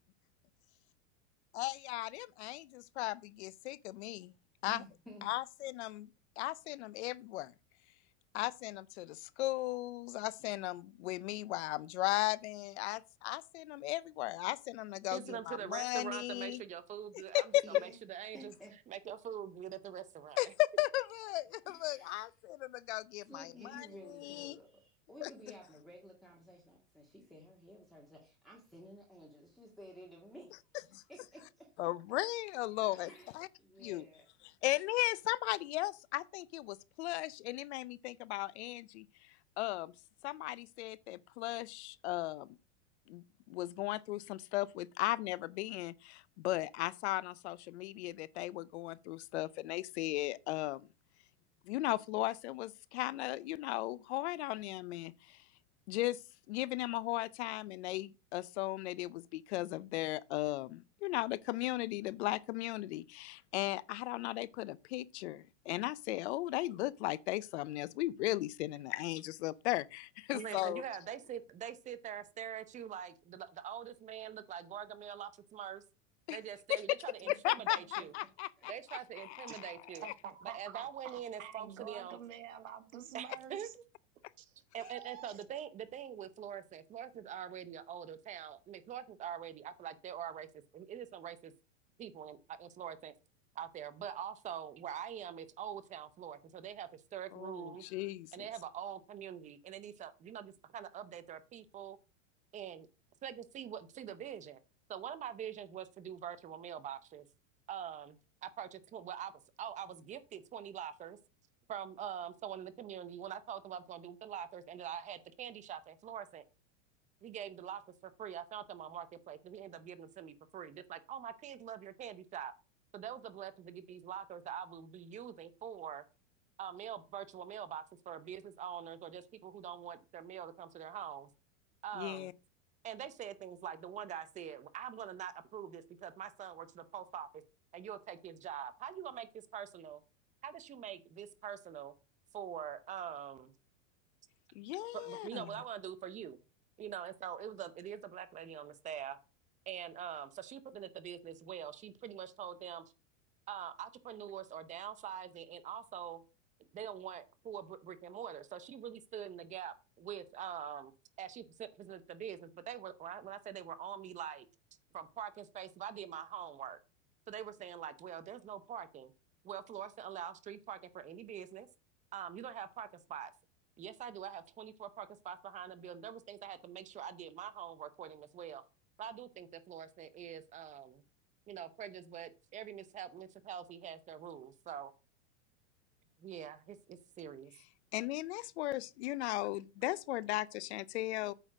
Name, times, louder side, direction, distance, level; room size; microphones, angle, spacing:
voice 1, 1.5-4.3 4.6-4.8 5.2-6.1 6.4-7.5 8.3-16.6 17.3-17.6 20.4-24.6 25.2-25.3 30.9-31.0 31.8-33.5 33.8-34.1 34.4-39.9 40.2-42.6 43.1-50.8 51.6-55.4 55.9-56.2 56.5-70.8 76.3-76.4 76.7-77.0 77.3-79.7 80.0-80.1 97.3-98.5 131.9-132.3 144.5-145.5 187.9-191.3, left 18 dB, 60° left, 0.7 m, -36 dB
voice 2, 4.7-5.3 17.6-17.9 18.3-18.7 21.6-22.2 23.3-30.6 31.1-31.7 32.8-34.2 77.2-77.3 77.7-78.1 78.6-78.7, equal, ahead, 1.8 m, -54 dB
voice 3, 15.1-18.5 18.9-20.5 70.3-75.8 76.3-78.1 78.7-80.1 80.4-82.2 83.1-83.7 84.7-91.5 92.0-93.1 93.5-97.8 98.3-102.0 102.5-102.9 103.2-104.6 104.9-107.3 107.7-109.3 109.6-111.2 111.7-116.4 117.2-122.5 122.9-126.0 126.6-131.3 131.8-132.3 132.8-137.4 137.7-140.0 140.4-141.9 142.3-143.5 144.9-146.4 146.8-149.2 149.7-152.8 153.5-156.2 156.7-160.9 161.2-164.5 164.9-166.8 167.3-169.1 169.4-171.7 172.1-173.3 173.8-178.6 179.0-181.0 181.5-184.9 186.2-187.5 191.2-191.3, right 9 dB, 20° right, 0.7 m, -44 dB
voice 4, 80.0-83.8 84.4-85.4, right 10 dB, 85° right, 1.8 m, -49 dB
9.0 x 4.2 x 6.1 m
supercardioid pair, 145°, 37 cm